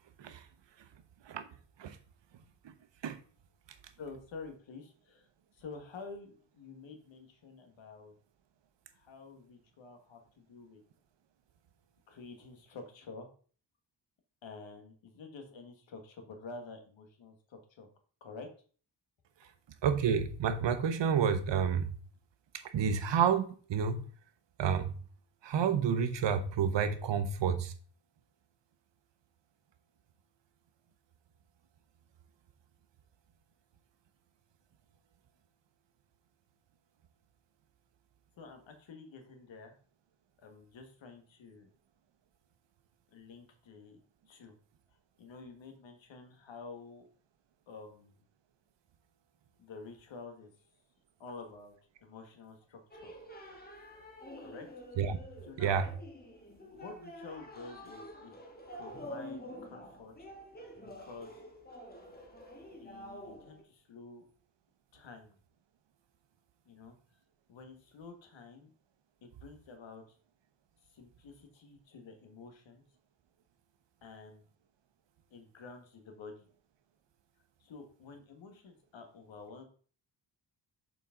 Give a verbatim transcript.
So sorry, please. So how you made mention about how ritual have to do with creating structure, and it's not just any structure but rather emotional structure, correct? Okay, my, my question was um this how you know um how do ritual provide comfort? So I'm actually getting there. I'm just trying to link the two. You know, you made mention how um the rituals is all about emotional structure, correct? Yeah, So now yeah. what ritual does is it provide comfort because they they tend to slow time, you know. When it's slow time, it brings about simplicity to the emotions and it grounds the body. So when emotions are overwhelmed,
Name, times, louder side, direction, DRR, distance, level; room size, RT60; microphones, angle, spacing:
voice 1, 4.0-5.3 5.5-8.1 8.9-10.8 12.1-13.3 14.4-17.9 18.2-18.5 38.4-39.7 40.4-41.7 43.1-44.0 44.3-44.6 45.2-47.1 47.7-48.1 49.6-50.5 51.2-51.7 52.0-53.1 54.4-54.7 55.4-55.8 56.7-58.3 58.7-60.3 60.8-61.4 62.7-64.2 64.9-65.4 66.6-66.9 67.5-68.7 69.2-70.0 70.9-72.8 74.0-74.4 75.3-76.5 77.6-79.7, left 4 dB, 80° left, 5 dB, 1.7 m, -49 dB
voice 2, 19.8-21.9 22.7-24.0 24.6-24.9 25.4-27.7 55.0-55.2 55.6-55.9, right 7 dB, 70° right, 10 dB, 0.9 m, -29 dB
sound 1, 52.9-63.6, equal, 20° left, 1.5 m, -48 dB
7.1 x 5.2 x 3.8 m, 0.43 s
wide cardioid pair, 115°, 45 cm